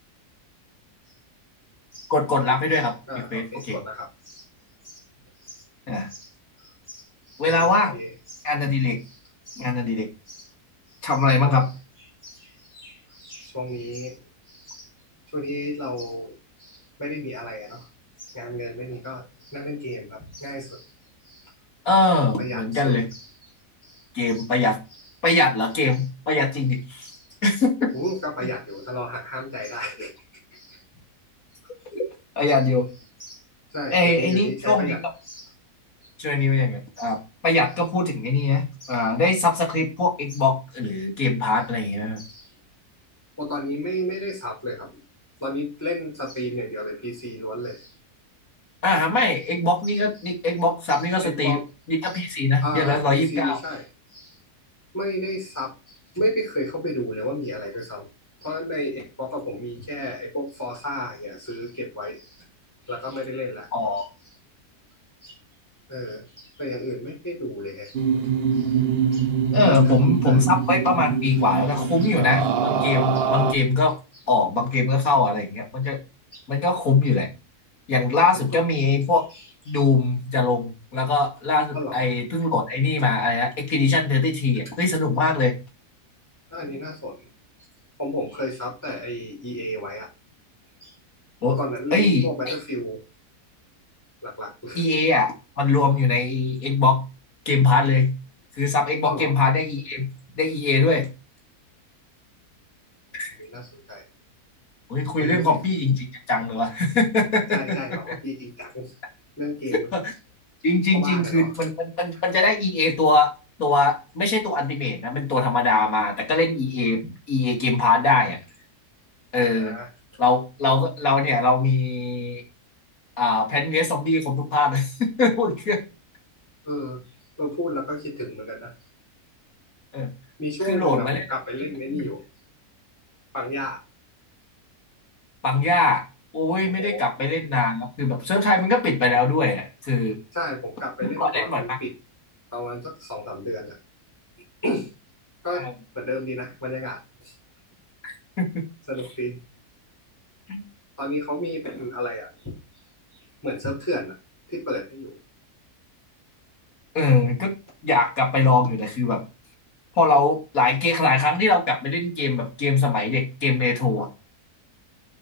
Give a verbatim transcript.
กดกดรับให้ด้วยครับรีเควสโอเคนะครับอ่าเวลาว่างงานอดิเรกงานอดิเรกทำอะไรบ้างครับช่วงนี้ช่วงนี้เราไม่ได้มีอะไรเนาะงานเงินไม่มีก็นั่งเล่นเกมครับง่ายสุดเออเหมือนกันเลยเกมประหยัดประหยัดเหรอเกมประหยัดจริงดิก็ประหยัดอยู่ถ้าเราหักห้ามใจได้ประหยัดอยู่ใช่ไอ้ไอ้นี่ช่วงนี้ก็ช่วงนี้ไม่ใช่ไหมอ่าประหยัดก็พูดถึงไอ้นี่นะอ่าได้ซับสคริปต์พวก Xbox หรือเกมพาสอะไรอย่างเงี้ยโอ้ตอนนี้ไม่ไม่ได้ซับเลยครับตอนนี้เล่นสตรีมอย่างเดียวเลย พี ซี ล้วนเลยอ่าไม่ Xbox นี่ก็นี่ Xbox ซับนี่ก็สตรีมนี่ก็ พี ซี นะเดือนละหนึ่งร้อยยี่สิบเก้าใช่ไม่ได้ซับไม่ได้เคยเข้าไปดูเลยว่ามีอะไรด้วยซ้ำเพราะใน Xbox กับผมมีแค่ไอ้พวก Forza อย่างเงี้ยซื้อเก็บไว้แล้วก็ไม่ได้เล่นละอ๋อเออแต่อย่างอื่นไม่ได้ดูเลยเออผมผมซับไว้ประมาณปีกว่าแล้วก็คุ้มอยู่นะบางเกมบางเกมก็ออกบางเกมก็เข้าอะไรอย่างเงี้ยมันจะมันก็คุ้มอยู่แหละอย่างล่าสุดก็มีพวกดูมจะลงแล้วก็ล่าสุดไอ้เพิ่งโหลดไอ้นี่มาอะไรนะ Expedition สามสิบ ทีอ่ะเฮ้ยสนุกมากเลยอันนี้น่าสนผมผมเคยซับแต่ไอ้ อี เอ ไว้อ่ะโอ้ตอนนั้นเล่นพวก Battlefield หลักๆ อี เอ อ่ะมันรวมอยู่ใน Xbox Game Pass เลยคือซับ Xbox Game Pass ได้ อี เอ ได้ อี เอ ด้วยน่าสนใจโอ้ยคุยเรื่องคอปปี้จริงๆจังเลยวะใช่ใช่คอปปี้จริงจังเรื่องเกมจริงจริงจริงคือมันมันมันมันจะได้ อี เอ ตัวตัวไม่ใช่ตัวอัลติเมทนะเป็นตัวธรรมดามาแต่ก็เล่น อี เอ อี เอ เกมพาสได้อ่ะเออเราเราเราเนี่ยเรามีอ่าแพนเวสซอมบี้ครบทุกภาคเลยพูดเรื่องเออเราพูดแล้วก็คิดถึงเหมือนกันนะเออมีช่วงโหลดมาเนี่ยกลับไปเล่นนี่อยู่ปังย่าปังย่าโอ้ยไม่ได้กลับไปเล่นนานนะคือแบบเซิร์ฟไทยมันก็ปิดไปแล้วด้วยอ่ะคือใช่ผมกลับไปเล่นก่อนเล่นเหมือนปิดประมาณสักสองสามเดือนอ่ะก็เหมือนเดิมดีนะบรรยากาศสนุกดีตอนนี้เขามีเป็นอะไรอ่ะเหมือนเซิร์ฟเถื่อนอ่ะที่เปิดให้อยู่เออก็อยากกลับไปลองอยู่แต่คือแบบพอเราหลายเกมหลายครั้งที่เรากลับไปเล่นเกมแบบเกมสมัยเด็กเกมเรโทร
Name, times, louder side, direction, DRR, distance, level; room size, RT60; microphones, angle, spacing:
voice 1, 2.1-3.8 5.9-6.1 7.4-7.9 8.4-9.0 9.6-10.1 11.0-11.7 21.9-23.1 24.1-24.8 25.2-27.1 27.4-27.9 31.9-32.0 32.4-32.9 33.9-35.0 36.2-37.2 37.4-42.2 48.8-51.6 51.9-53.6 63.7-64.0 69.5-74.0 74.3-76.0 76.5-77.3 77.9-79.2 79.7-85.5 91.4-91.6 91.9-92.5 94.7-97.0 97.5-98.1 98.6-100.1 100.4-101.1 103.1-103.3 104.9-107.8 108.1-108.2 109.7-110.1 110.6-113.3 113.6-117.0 117.3-118.4 119.3-119.7 120.2-122.4 123.2-125.8 129.9-130.1 130.7-131.2 131.9-132.1 135.4-136.0 136.3-140.2 141.0-141.6 145.5-145.7 148.0-148.5 150.5-150.6 156.9-157.5 157.8-159.2 160.0-164.1, left 3 dB, 65° left, 0 dB, 2.8 m, -22 dB
voice 2, 3.1-4.4 4.8-5.0 5.4-5.6 6.1-6.3 6.6-8.4 9.5-9.7 10.3-10.5 10.9-11.0 11.4-11.7 12.2-14.2 14.5-14.9 15.3-16.3 16.6-17.9 18.2-20.9 21.2-21.5 22.4-23.2 23.8-24.0 24.3-24.4 25.3-25.4 27.0-27.2 27.9-30.1 30.5-30.8 32.5-32.6 33.2-33.4 33.7-35.0 35.2-35.5 37.0-37.1 38.8-39.1 42.2-42.5 43.4-44.9 45.4-47.9 49.8-49.9 50.9-51.6 52.0-52.2 52.6-53.9 54.1-54.4 54.9-55.7 56.1-58.1 58.4-62.4 62.9-63.7 64.0-64.1 65.2-65.4 65.9-68.0 68.5-68.7 69.1-69.3 69.6-70.5 72.0-72.1 73.1-73.2 76.3-76.4 78.3-78.6 79.7-79.8 81.7-82.0 86.5-87.3 88.0-90.1 90.8-90.9 91.6-93.0 94.2-94.8 99.0-99.3 103.4-104.0 105.2-105.6 107.5-108.9 109.4-109.9 110.9-111.5 117.0-117.1 119.4-119.9 126.6-127.0 127.4-128.7 130.4-132.2 133.3-133.8 136.8-137.0 140.3-141.9 142.5-143.7 144.6-144.9 145.4-145.6 145.9-147.3 148.9-149.4 151.0-152.6 153.4-154.1 154.5-155.2, left 1 dB, 10° left, -4 dB, 4.8 m, -31 dB
sound 1, 67.9-73.5, right 8 dB, 55° right, 0.7 m, -23 dB
7.8 x 5.9 x 4.3 m, 0.29 s
omnidirectional pair, 1.7 m